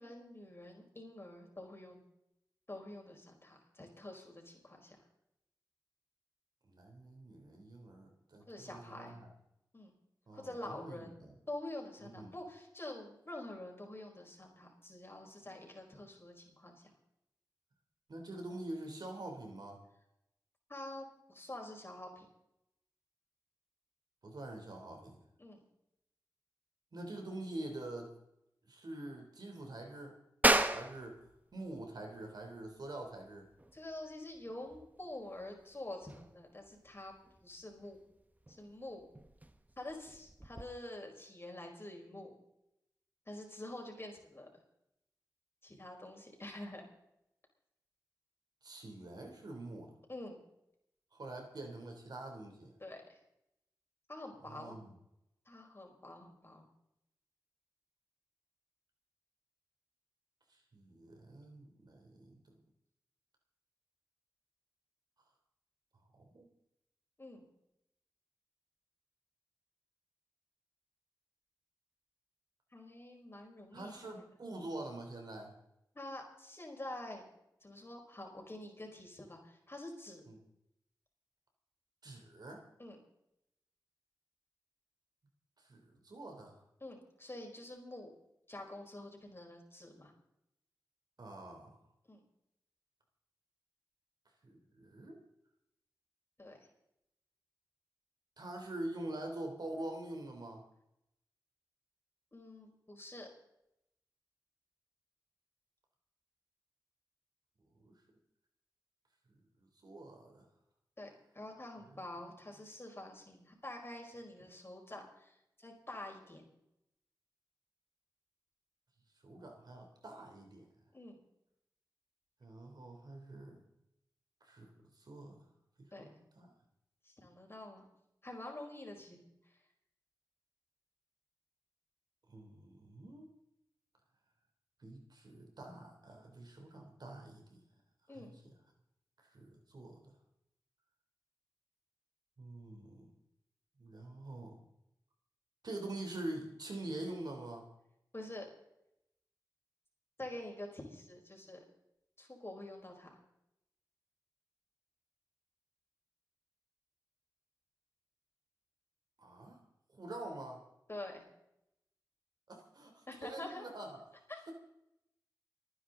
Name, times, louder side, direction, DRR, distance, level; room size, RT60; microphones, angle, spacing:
voice 1, 0.0-2.0 2.7-5.0 8.5-9.2 9.7-9.9 10.3-11.2 11.5-16.9 20.7-22.3 25.4-25.6 33.7-37.1 37.4-38.0 38.5-39.0 39.8-42.3 43.3-44.5 45.6-46.8 50.1-50.3 52.8-53.2 54.1-54.8 55.5-56.7 67.2-67.4 72.7-74.3 75.9-77.2 77.6-80.2 82.8-83.0 86.8-88.1 88.5-90.1 92.1-92.2 96.4-96.6 102.3-103.3 111.0-116.4 120.9-121.2 125.9-126.1 127.0-127.9 128.2-129.2 129.4-129.5 138.1-138.3 148.1-148.5 150.2-151.6 152.2-153.2 160.9-161.2 163.1-163.7 164.3-164.5, left 1 dB, 30° left, 1 dB, 4.8 m, -47 dB
voice 2, 6.6-9.3 10.3-11.3 12.0-12.3 18.1-19.8 24.2-25.2 26.9-28.1 28.7-30.2 30.7-31.2 31.5-33.5 48.6-49.9 51.1-52.7 54.4-54.9 60.5-62.4 66.2-66.5 73.7-75.5 80.3-80.4 82.0-82.6 85.6-86.6 91.2-91.7 94.4-95.2 98.4-100.6 107.8-108.0 109.3-110.5 119.2-120.7 122.4-123.6 124.4-125.5 125.8-126.1 126.4-126.5 132.3-133.3 134.8-137.6 139.2-140.1 142.4-143.1 143.8-144.6 145.6-147.6 159.2-159.6 159.9-160.6 162.5-163.9, right 2 dB, 65° right, 2 dB, 3.3 m, -46 dB
sound 1, 30.4-40.7, right 1 dB, 20° right, 1.2 m, -38 dB
29.0 x 9.9 x 3.8 m, 0.83 s
cardioid pair, 45°, 8 cm